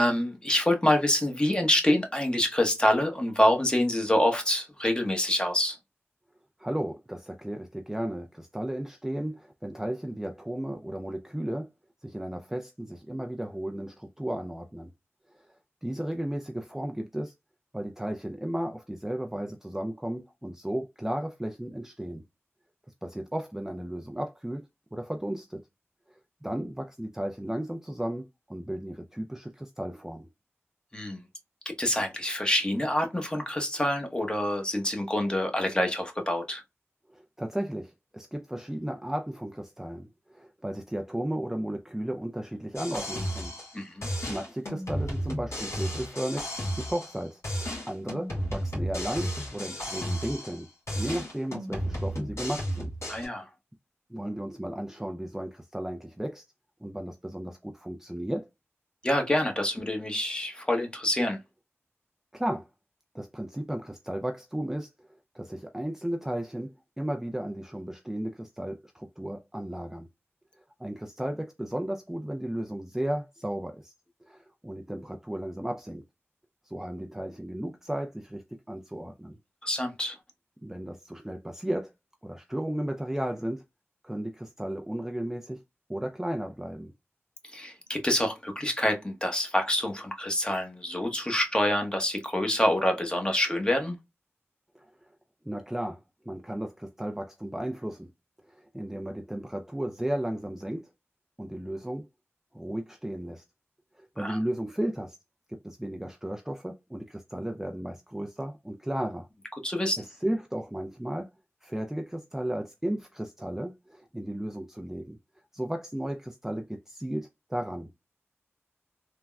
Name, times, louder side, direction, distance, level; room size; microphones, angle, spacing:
voice 1, 0.0-5.8 30.9-31.2 31.6-36.6 43.7-44.1 53.1-53.5 59.0-61.4 79.6-80.2 87.4-94.0 104.2-104.4 109.6-110.0, left 1 dB, 20° left, 0.9 m, -26 dB
voice 2, 6.6-11.7 12.0-14.9 15.3-15.5 15.8-17.3 17.7-22.2 23.0-25.6 26.1-30.3 37.1-43.6 44.3-46.5 46.8-50.7 50.9-52.9 54.1-56.4 56.8-58.5 62.3-62.7 63.1-65.1 65.3-66.7 67.0-70.1 70.8-73.9 74.2-76.0 76.6-79.4 80.6-81.9 82.2-83.6 84.0-85.6 85.9-86.9 94.7-95.1 95.5-98.1 98.5-100.9 101.4-102.1 102.5-103.4 104.0-105.2 105.5-109.3 110.0-111.3 111.6-115.2 115.5-117.9, right 1 dB, 10° right, 0.4 m, -34 dB
sound 1, 42.7-43.8 44.0-47.2 47.4-50.6 50.9-53.3, equal, 75° left, 1.5 m, -33 dB
3.4 x 2.1 x 2.2 m
cardioid pair, 45°, 5 cm